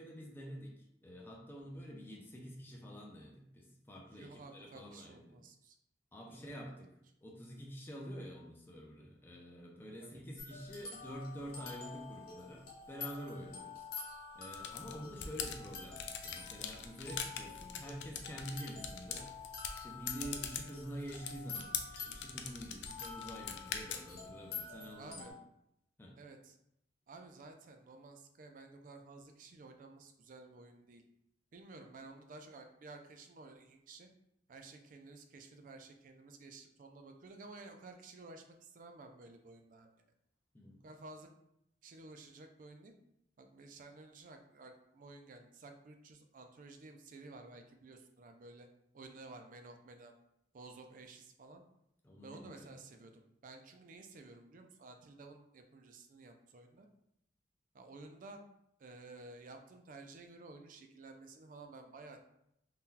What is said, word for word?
Biz denedik. E, hatta onu böyle bir yedi sekiz kişi falan denedik biz. Farklı Yok, ekiplere falan ayırdık. Abi şey yaptık. otuz iki kişi alıyor ya onun server'ı. E, böyle sekiz kişi dört dört ayrıldık gruplara. Beraber oynuyoruz. E, ama onda şöyle bir problem. Mesela uzaya çıkıyorsun. Herkes kendi gemisinde. İşte biri ışık hızına geçtiği zaman. Işık hızına geçtiği zaman uzay yönünde. Sen anladın. Evet. Abi zaten No Man's Sky bence o kadar fazla kişiyle oynanması güzel bir oyun değil. Bilmiyorum, ben onu daha çok bir arkadaşımla oynadık, iki kişi. Her şeyi kendimiz keşfedip her şeyi kendimiz geliştirip tonuna bakıyorduk ama yani o kadar kişiyle uğraşmak istemem ben böyle bir oyunda abi yani. Hmm. O kadar fazla kişiyle uğraşacak bir oyun değil. Bak beş sene önce aklıma oyun geldi. Zack Bridges Anthology diye bir seri var, belki biliyorsundur abi, böyle oyunları var. Man of Medan, Balls of Ashes falan. Ben onu da mesela seviyordum. Ben çünkü neyi seviyorum biliyor musun? Until Dawn'ın yapımcısının yaptığı oyunda. Ya oyunda e, yaptığım tercihe göre oyunun şekillenmesini falan ben bayağı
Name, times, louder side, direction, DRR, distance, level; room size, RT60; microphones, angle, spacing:
voice 1, 0.0-5.4 6.1-6.9 7.2-13.9 14.3-19.3 19.7-25.4 26.0-26.1 40.5-40.8 52.0-52.8, equal, 10° left, -1 dB, 0.4 m, -48 dB
voice 2, 4.0-5.8 6.3-6.7 10.0-10.5 22.2-22.4 25.0-25.4 26.2-26.6 27.1-31.0 31.5-34.1 34.5-39.9 40.8-41.3 41.8-42.9 43.4-48.7 48.9-50.1 50.5-51.6 52.2-56.9 57.7-58.4 58.8-62.2, right 3 dB, 50° right, 5 dB, 0.4 m, -53 dB
sound 1, 10.4-25.3, left 5 dB, 60° left, 0.8 m, -48 dB
Xbox Controller, 14.5-24.3, left 7 dB, 75° left, 0.4 m, -44 dB
2.7 x 2.2 x 3.7 m, 0.78 s
head